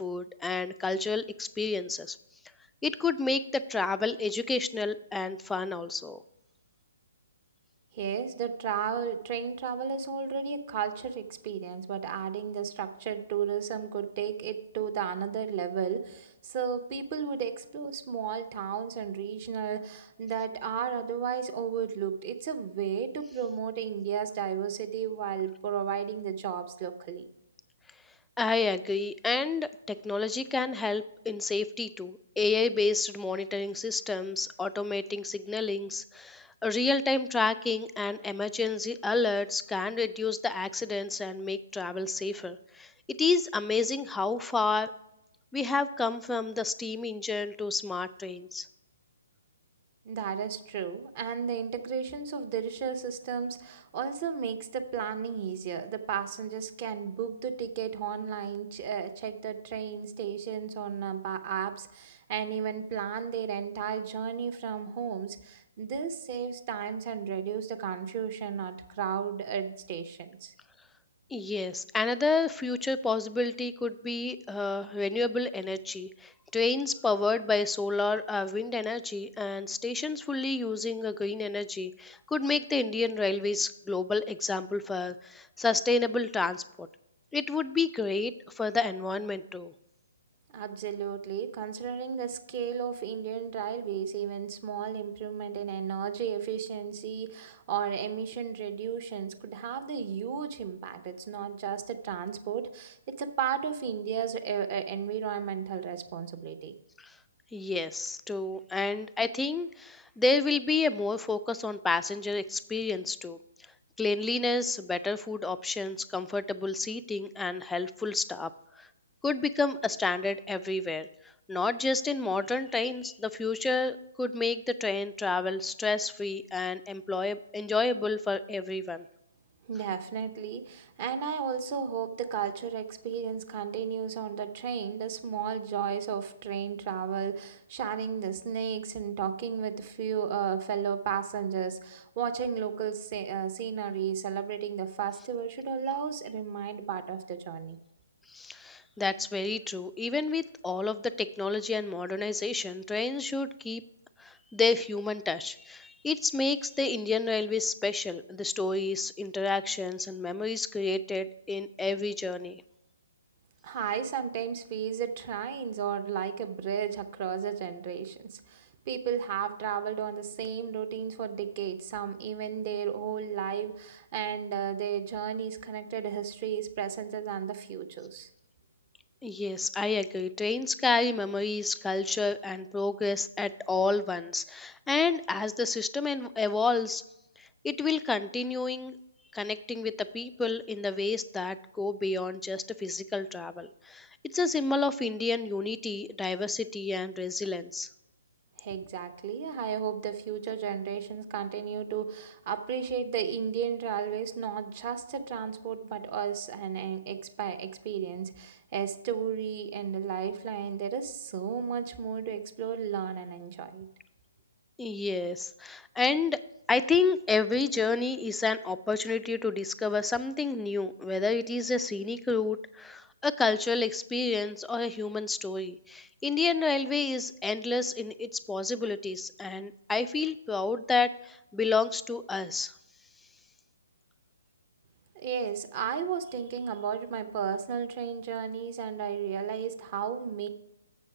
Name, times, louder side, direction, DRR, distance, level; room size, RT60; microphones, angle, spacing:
voice 1, 0.0-2.2 2.8-6.2 28.4-42.9 43.2-44.9 45.5-48.7 71.3-86.9 87.3-89.7 107.0-107.1 107.5-113.4 114.0-118.5 118.8-118.9 119.2-121.1 121.5-129.0 148.3-153.8 154.2-162.6 179.2-187.0 187.4-188.9 189.3-194.1 194.3-197.9 214.8-216.4 216.7-232.7, left 3 dB, 5° left, 12 dB, 0.3 m, -30 dB
voice 2, 7.9-27.3 50.0-70.5 90.5-106.7 129.6-147.8 163.6-178.3 198.6-213.9 235.1-240.5, right 8 dB, 35° right, 9 dB, 0.7 m, -33 dB
7.5 x 6.3 x 4.7 m, 0.88 s
figure-of-eight pair, 130°, 0 cm